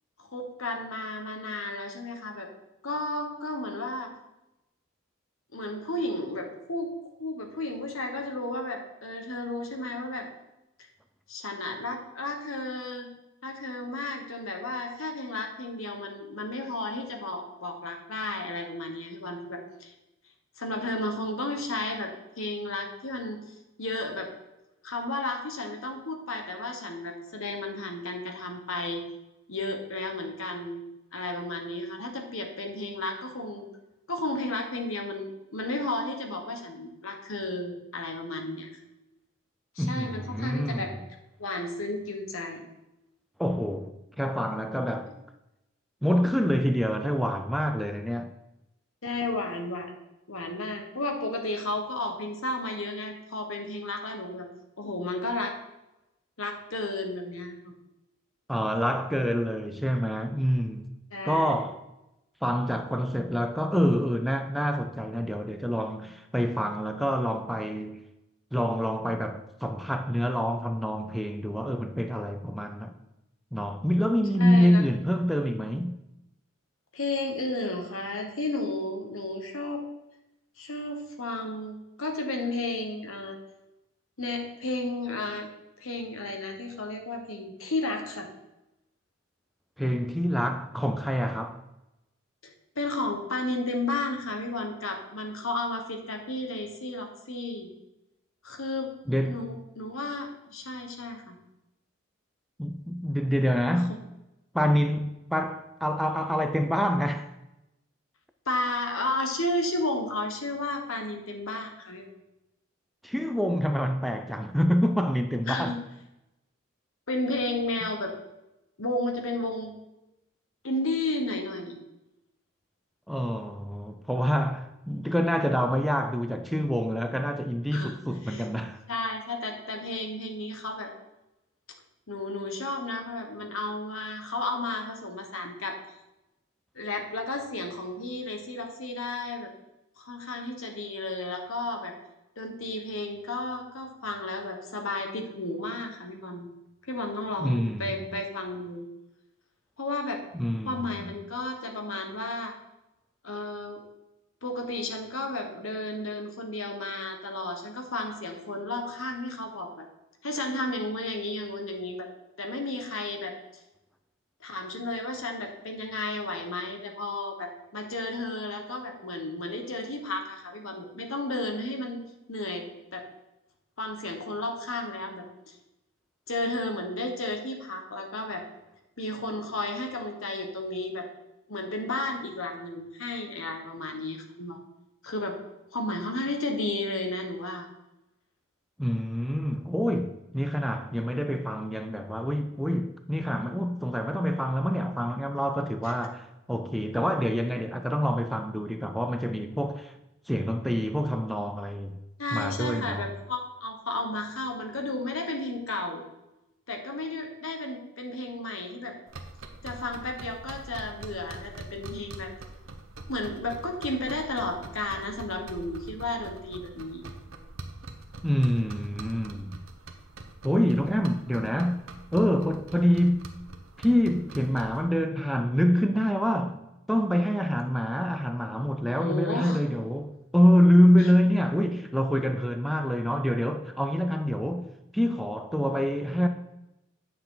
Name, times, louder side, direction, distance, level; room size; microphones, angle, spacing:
voice 1, 0.2-2.5 2.8-4.1 5.5-6.9 7.2-10.3 11.3-13.1 13.4-19.9 20.6-23.4 23.8-24.3 24.8-29.0 29.5-30.8 31.1-33.7 34.1-38.7 39.7-40.9 41.4-42.6 49.0-49.9 50.3-54.5 54.8-55.6 56.4-57.7 61.1-61.6 74.4-74.8 76.9-79.8 80.6-83.4 84.2-85.5 85.8-88.3 92.4-97.7 98.4-99.0 99.2-101.4 103.8-103.9 108.5-112.1 115.5-115.7 117.1-118.1 118.8-119.7 120.6-121.8 127.7-127.9 128.2-128.5 128.9-130.9 132.1-135.8 136.7-139.5 140.0-141.9 142.4-146.5 146.9-148.9 149.8-150.2 150.6-152.5 153.2-153.8 154.4-159.9 160.2-162.1 162.4-163.3 164.4-172.0 172.3-172.7 172.9-173.0 173.8-175.5 176.3-178.4 179.0-181.1 181.5-184.6 185.0-185.4 185.7-187.7 195.8-195.9 202.2-206.0 206.7-209.0 209.6-212.3 213.1-217.0 229.0-229.6 231.0-231.1, left 2 dB, 90° left, 1.4 m, -33 dB
voice 2, 39.8-40.9 43.4-45.1 46.0-48.3 58.5-60.9 61.2-61.8 62.4-68.0 68.5-73.0 73.5-76.0 89.8-91.6 99.1-99.4 102.6-104.0 104.5-107.2 113.0-115.7 123.1-128.8 147.4-147.9 150.3-151.1 188.8-199.9 200.3-202.0 202.3-203.1 218.2-219.6 220.4-221.8 222.1-223.3 223.8-226.6 226.9-236.3, equal, ahead, 0.4 m, -26 dB
sound 1, 209.1-224.8, right 2 dB, 85° right, 0.9 m, -44 dB
9.7 x 6.8 x 3.9 m
head